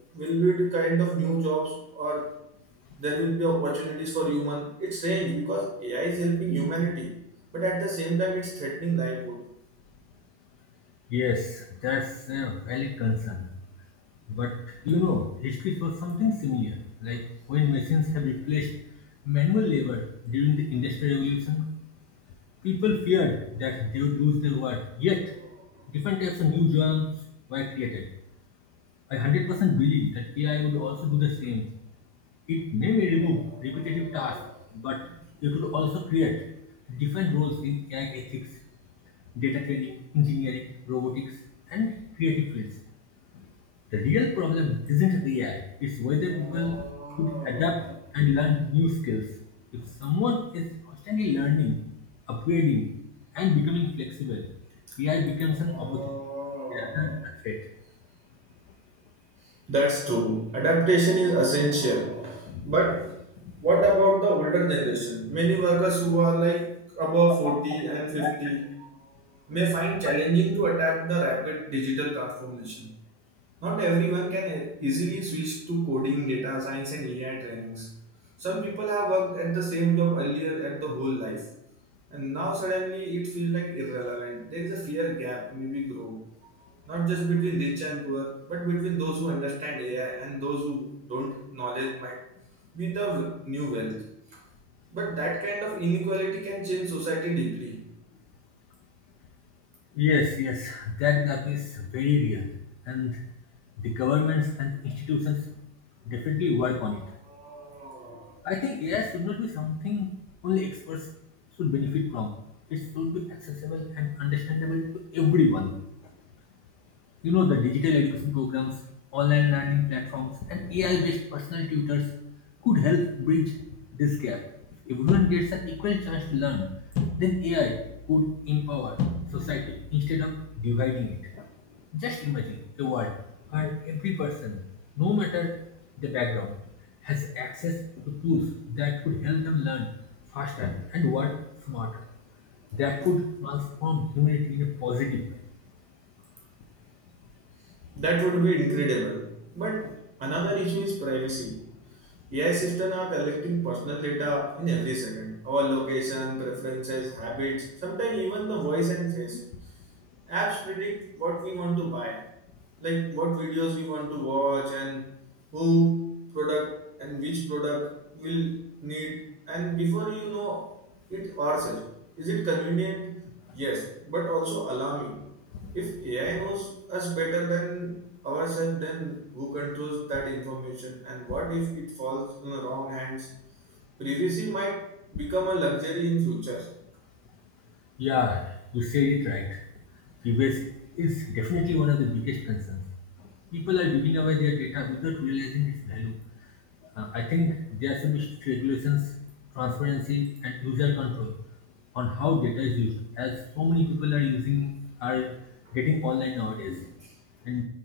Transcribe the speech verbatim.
will be the kind of new jobs, or there will be opportunities for human. It's strange because AI is helping humanity, but at the same time it's threatening livelihood. Yes, that's a valid concern. But you know, history shows something similar. Like when machines have replaced manual labor during the Industrial Revolution, people feared that they would lose their work. Yet, different types of new jobs were created. I one hundred percent believe that A I would also do the same. It may remove repetitive tasks, but it would also create different roles in A I ethics, data training, engineering, robotics, and creative fields. The real problem isn't the A I, it's whether people could adapt and learn new skills. If someone is constantly learning, upgrading, and becoming flexible, A I becomes an opportunity rather than a threat. That's true. Adaptation is essential. But what about the older generation? Many workers who are like above forty and fifty may find challenging to adapt the rapid digital transformation. Not everyone can easily switch to coding, data science, and A I trainings. Some people have worked at the same job earlier at the whole life, and now suddenly it feels like irrelevant. There is a fear gap, maybe grow, not just between rich and poor, but between those who understand A I and those who don't. Knowledge might be the new wealth, but that kind of inequality can change society deeply. Yes, yes, that gap is very real, and the governments and institutions definitely work on it. I think A I should not be something only experts should benefit from. It should be accessible and understandable to everyone. You know, the digital education programs, online learning platforms, and A I-based personal tutors could help bridge this gap. If everyone gets an equal chance to learn, then A I could empower society instead of dividing it. Just imagine a world where every person, no matter the background, has access to tools that could help them learn faster and work smarter. That could transform humanity in a positive way. That would be incredible. But another issue is privacy. A I systems are collecting personal data in every second. Our location, preferences, habits, sometimes even the voice and face. Apps predict what we want to buy, like what videos we want to watch and who product and which product will need. And before you know it ourselves. Is it convenient? Yes, but also alarming. If A I knows us better than ourselves, then who controls that information? And what if it falls in the wrong hands? Privacy might become a luxury in future. Yeah, you said it right. Privacy is definitely one of the biggest concerns. People are giving away their data without realizing its value. Uh, I think there should be strict regulations, transparency, and user control on how data is used, as so many people are using are getting online nowadays. And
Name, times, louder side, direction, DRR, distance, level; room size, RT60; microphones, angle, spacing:
voice 1, 0.1-2.3 3.0-7.2 7.5-9.4 25.8-25.9 33.8-34.5 46.3-47.7 55.7-57.2 59.7-63.1 63.6-68.9 69.5-72.9 73.6-77.9 78.4-81.5 82.1-86.2 86.9-92.2 92.7-94.0 94.9-97.9 107.3-108.3 148.0-149.9 150.2-151.6 152.3-159.4 160.3-162.2 162.8-165.1 165.5-170.7 171.1-171.9 172.2-173.1 173.5-175.3 175.7-183.3 184.0-184.9 185.1-186.7 206.7-207.1, right 2 dB, 15° right, 0 dB, 0.9 m, -28 dB
voice 2, 11.1-13.4 14.3-14.5 14.8-16.7 17.0-17.2 17.5-18.7 19.3-21.7 22.6-25.2 25.9-27.1 27.5-28.0 29.1-31.6 32.5-34.4 34.7-35.0 35.4-36.3 36.9-38.4 39.4-41.3 41.7-41.9 42.2-42.6 43.9-46.8 47.2-47.8 48.1-49.2 49.7-51.8 52.3-52.8 53.3-54.4 55.0-56.0 56.7-57.1 57.4-57.5 62.5-62.7 67.3-67.6 68.2-68.3 70.1-70.2 100.0-102.5 102.9-103.2 103.8-105.4 106.1-107.0 108.4-110.1 110.4-111.0 111.6-112.3 112.7-114.8 115.1-115.7 117.2-118.7 119.1-122.0 122.6-123.5 123.9-124.4 124.9-126.7 127.2-127.8 128.1-129.0 129.3-130.3 130.6-131.1 131.9-133.1 133.5-134.6 135.0-135.5 136.0-136.5 137.0-137.7 138.1-139.9 140.3-141.3 141.7-141.9 142.7-145.2 149.8-149.9 188.0-189.6 190.2-190.6 191.0-192.8 193.5-196.1 197.0-199.0 199.6-201.3 202.0-204.7 205.0-205.3 205.7-206.7 207.5-207.6, left 6 dB, 35° left, 3 dB, 0.5 m, -26 dB
sound 1, 125.1-131.1, left 4 dB, 70° left, 1.3 m, -34 dB
6.2 x 4.0 x 4.3 m, 0.78 s
supercardioid pair, 160°, 50 cm